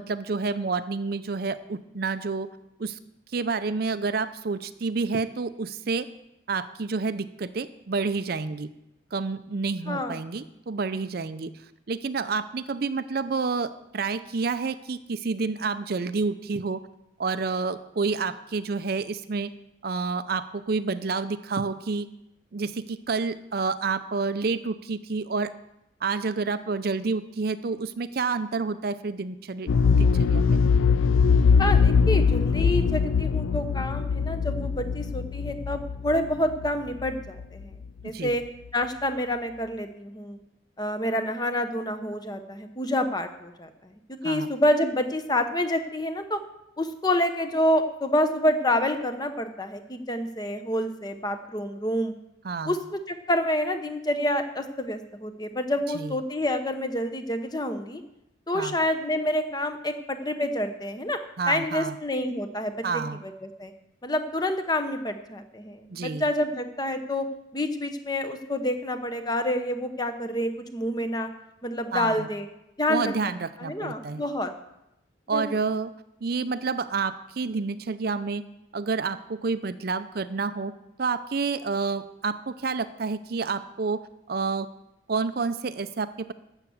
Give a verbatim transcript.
मतलब जो है मॉर्निंग में जो है उठना जो उसके बारे में अगर आप सोचती भी है तो उससे आपकी जो है दिक्कतें बढ़ ही जाएँगी, कम नहीं हो हाँ। पाएँगी, तो बढ़ ही जाएँगी। लेकिन आपने कभी मतलब ट्राई किया है कि किसी दिन आप जल्दी उठी हो और अ, कोई आपके जो है इसमें अ, आपको कोई बदलाव दिखा हो कि जैसे कि कल अ, आप लेट उठी थी और आज अगर आप जल्दी उठती है तो उसमें क्या अंतर होता है फिर दिनचर्या दिनचर्या में? हाँ, देखिए जल्दी जगती हूँ तो काम है ना जब वो बच्ची सोती है तब थोड़े बहुत काम निपट जाते हैं। जी, जैसे नाश्ता मेरा मैं कर लेती हूँ, अ, मेरा नहाना-धोना हो जाता है, पूजा-पाठ हो जाता है। क्योंकि हाँ, सुबह जब बच्ची साथ में जगती है ना तो उसको लेके जो सुबह-सुबह ट्रैवल करना पड़ता है किचन से, हॉल से बाथरूम, रूम, हाँ, उस चक्कर में है ना दिनचर्या अस्त-व्यस्त होती है। पर जब वो जी, सोती है अगर मैं जल्दी जग जाऊँगी, तो हाँ, शायद मैं मेरे काम एक पटरी पे चढ़ते हैं, है ना? हाँ, टाइम हाँ, वेस्ट नहीं होता है बच्चे की हाँ, वजह से, मतलब तुरंत काम निपट जाते हैं। बच्चा जी, जब जगता है तो बीच-बीच में उसको देखना पड़ेगा, अरे! ये वो क्या कर रही है, कुछ मुँह में ना मतलब डाल हाँ, दे, ध्यान बहुत रखना ध्यान पड़ता रखना है ना? पड़ता है। बहुत। और हुँ। अ, ये मतलब आपकी दिनचर्या में अगर आपको कोई बदलाव करना हो तो आपके अ, आपको क्या लगता है कि आपको अ, कौन-कौन से ऐसे आपके प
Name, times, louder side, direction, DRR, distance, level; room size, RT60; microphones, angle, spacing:
voice 1, 0.0-2.5 2.8-3.0 3.3-6.1 6.5-8.7 9.1-11.5 11.9-16.8 17.2-19.5 19.8-22.1 22.5-25.5 26.0-30.6 38.0-38.3 44.2-44.5 52.4-52.8 55.9-56.2 58.5-58.8 61.4-62.0 62.8-63.2 65.9-66.3 71.9-72.3 72.9-74.2 75.3-75.9 76.2-78.4 78.7-80.7 81.0-84.0 84.3-84.7 85.1-86.3, right 4 dB, 50° right, 12 dB, 0.5 m, -29 dB
voice 2, 9.9-10.2 31.6-37.7 38.0-38.4 38.7-40.4 40.8-46.4 46.8-52.1 52.6-58.0 58.5-61.2 61.5-63.7 64.0-67.3 67.5-71.3 71.6-72.5 72.8-73.3 73.6-74.5 75.3-75.4, left 1 dB, 20° left, 8 dB, 0.9 m, -28 dB
sound 1, 29.7-37.4 37.7-37.8, left 5 dB, 85° left, 0.4 m, -22 dB
12.5 x 8.0 x 7.1 m, 0.88 s
head